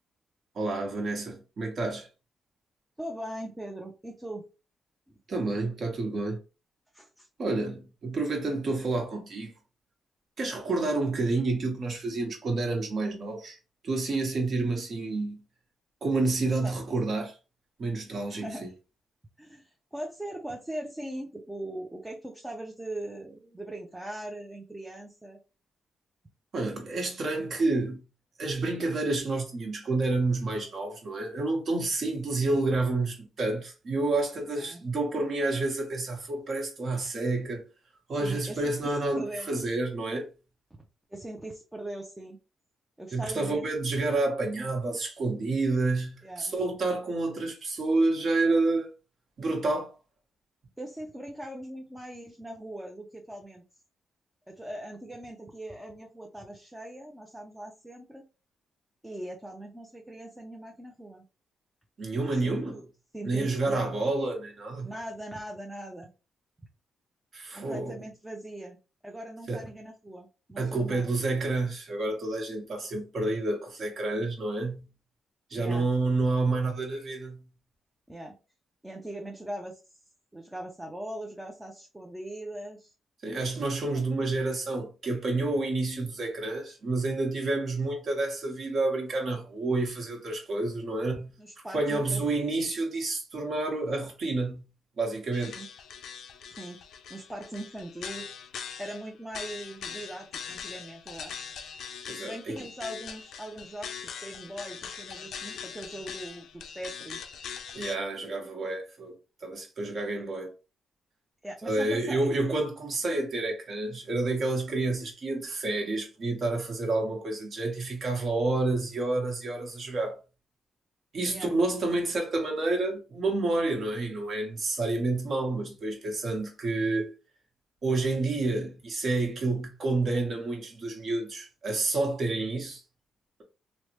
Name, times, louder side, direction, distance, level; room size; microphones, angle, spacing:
voice 1, 0.5-2.1 5.3-6.4 7.4-9.5 10.4-13.6 13.8-15.4 16.0-17.4 17.8-18.7 26.5-28.1 28.4-37.6 38.1-40.3 43.1-48.9 49.4-49.9 62.0-62.8 63.2-64.9 67.3-68.0 69.5-69.7 70.6-74.9 75.5-77.5 83.2-94.7 95.0-95.6 102.1-102.6 107.7-109.1 109.4-110.5 111.6-120.2 121.1-127.1 127.8-132.8, right 2 dB, 50° right, 1.1 m, -29 dB
voice 2, 3.0-4.4 5.1-5.2 6.9-7.3 16.4-16.8 18.3-18.7 19.4-25.4 34.6-34.8 38.2-39.5 41.1-42.4 43.0-43.7 46.2-46.6 50.8-53.6 54.5-58.2 59.0-61.2 62.2-62.8 63.1-63.9 64.8-66.1 67.5-68.8 69.0-71.1 75.5-75.9 78.1-78.3 78.8-80.0 80.3-82.9 83.9-84.0 91.4-92.4 95.4-95.7 96.5-96.8 97.1-98.4 98.8-101.5 102.2-107.3 111.4-112.3 121.3-121.5 121.8-122.0, right 1 dB, 10° right, 0.5 m, -40 dB
sound 1, 95.3-108.0, left 7 dB, 75° left, 0.4 m, -41 dB
3.1 x 2.0 x 3.0 m
cardioid pair, 110°, 0 cm